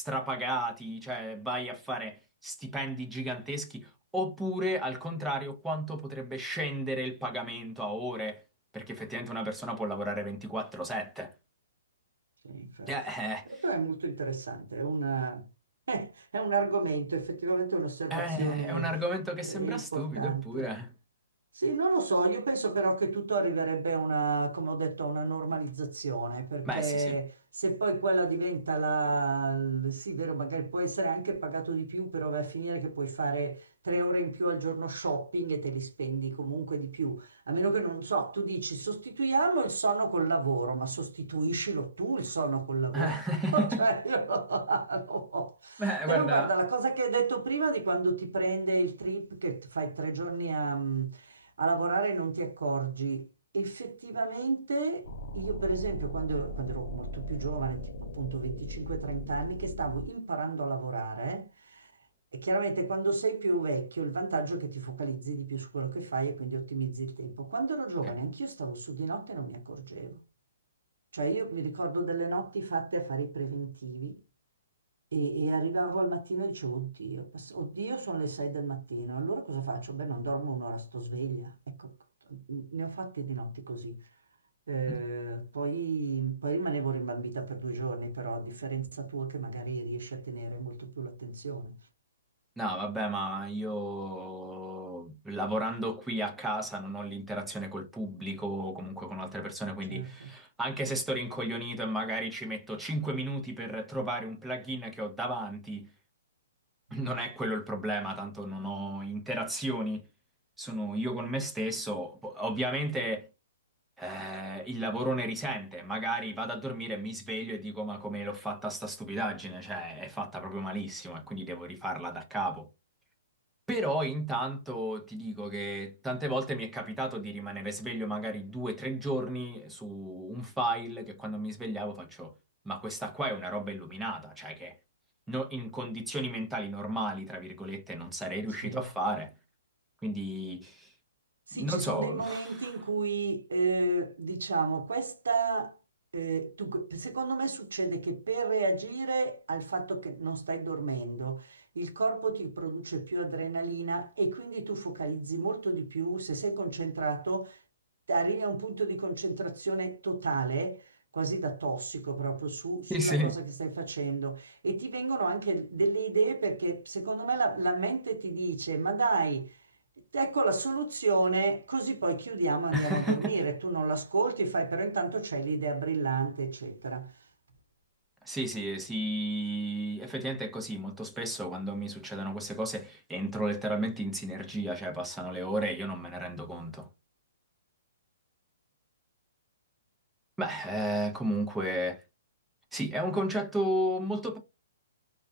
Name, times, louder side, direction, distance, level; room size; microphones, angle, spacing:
voice 1, 0.0-8.4 8.7-11.3 12.9-13.6 18.1-20.9 26.6-27.2 42.9-43.8 45.8-46.5 68.0-68.1 84.9-85.0 92.6-105.9 106.9-110.0 110.6-113.3 114.0-122.7 123.7-132.3 132.6-134.8 135.3-139.3 140.0-140.9 141.5-142.7 162.9-163.4 172.7-173.3 178.2-186.9 190.4-192.0 192.7-194.4, right 1 dB, 5° right, 0.6 m, -34 dB
voice 2, 12.4-12.9 13.5-15.5 15.9-18.9 19.4-20.7 21.5-43.1 43.5-53.3 53.5-55.1 55.3-61.9 62.3-70.2 71.1-74.1 75.1-81.9 82.3-84.0 84.7-91.8 99.9-100.3 138.6-138.9 141.5-145.8 146.1-157.6 158.1-160.8 161.1-169.6 170.1-177.1, right 3 dB, 85° right, 0.6 m, -31 dB
sound 1, 55.0-60.1, left 1 dB, 65° left, 0.4 m, -38 dB
2.3 x 2.2 x 2.5 m
hypercardioid pair, 150°, 0 cm